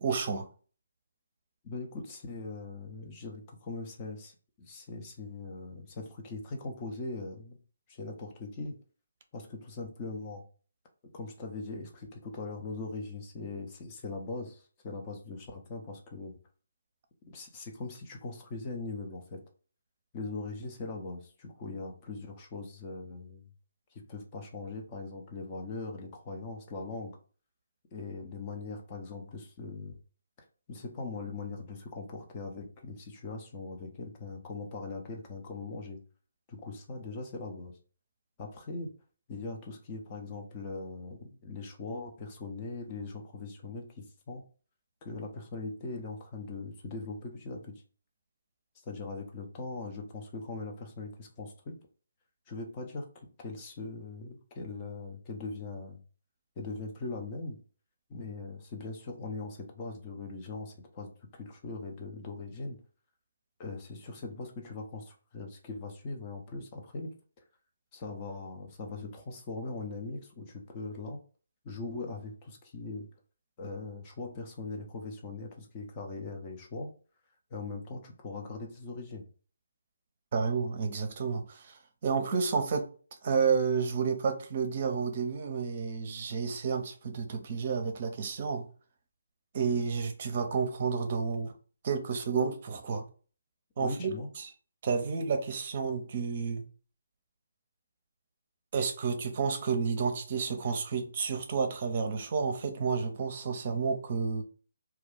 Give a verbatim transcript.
au choix? Ben écoute, c'est, euh, je dirais que quand même c'est c'est c'est euh, c'est un truc qui est très composé euh, chez n'importe qui, parce que tout simplement, comme je t'avais déjà expliqué tout à l'heure, nos origines c'est c'est c'est la base, c'est la base de chacun, parce que c'est c'est comme si tu construisais un immeuble en fait. Les origines c'est la base. Du coup, il y a plusieurs choses euh, qui peuvent pas changer, par exemple les valeurs, les croyances, la langue et les manières, par exemple, de se je sais pas moi, les manières de se comporter avec une situation, avec quelqu'un, comment parler à quelqu'un, comment manger. Du coup, ça, déjà, c'est la base. Après, il y a tout ce qui est, par exemple, euh, les choix personnels, les choix professionnels qui font que la personnalité, elle est en train de se développer petit à petit. C'est-à-dire, avec le temps, je pense que quand la personnalité se construit, je vais pas dire que- qu'elle se, qu'elle, euh, qu'elle devient, qu'elle devient plus la même, mais euh, c'est bien sûr en ayant cette base de religion, cette base de culture et de d'origine, euh, c'est sur cette base que tu vas construire ce qui va suivre et en plus après, ça va, ça va se transformer en un mix où tu peux là jouer avec tout ce qui est euh, choix personnel et professionnel, tout ce qui est carrière et choix, et en même temps tu pourras garder tes origines. Carrément, exactement. Et en plus, en fait, euh, je voulais pas te le dire au début, mais j'ai essayé un petit peu de te piéger avec la question. Et je- tu vas comprendre dans quelques secondes pourquoi. En Oui, fait, dis-moi. t'as vu la question du est-ce que tu penses que l'identité se construit surtout à travers le choix? En fait, moi, je pense sincèrement que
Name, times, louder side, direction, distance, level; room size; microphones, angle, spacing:
voice 1, 0.0-0.5 80.3-82.9 83.2-88.6 89.5-91.5 91.8-93.0 93.8-94.5 94.8-96.6 98.7-104.4, right 5 dB, 40° right, 0.6 m, -30 dB
voice 2, 1.6-7.6 7.9-8.8 9.3-10.4 11.1-16.4 17.3-19.4 20.1-23.5 23.9-27.2 27.9-30.0 30.7-36.0 36.5-37.8 38.4-38.9 39.3-44.4 45.0-47.8 48.9-51.8 52.5-56.0 56.6-57.6 58.1-62.8 63.6-67.1 67.9-71.2 71.6-73.1 73.6-76.9 77.5-79.2 93.8-94.3, left 3 dB, 25° left, 0.6 m, -40 dB
2.3 x 2.3 x 3.4 m
figure-of-eight pair, 145°, 0 cm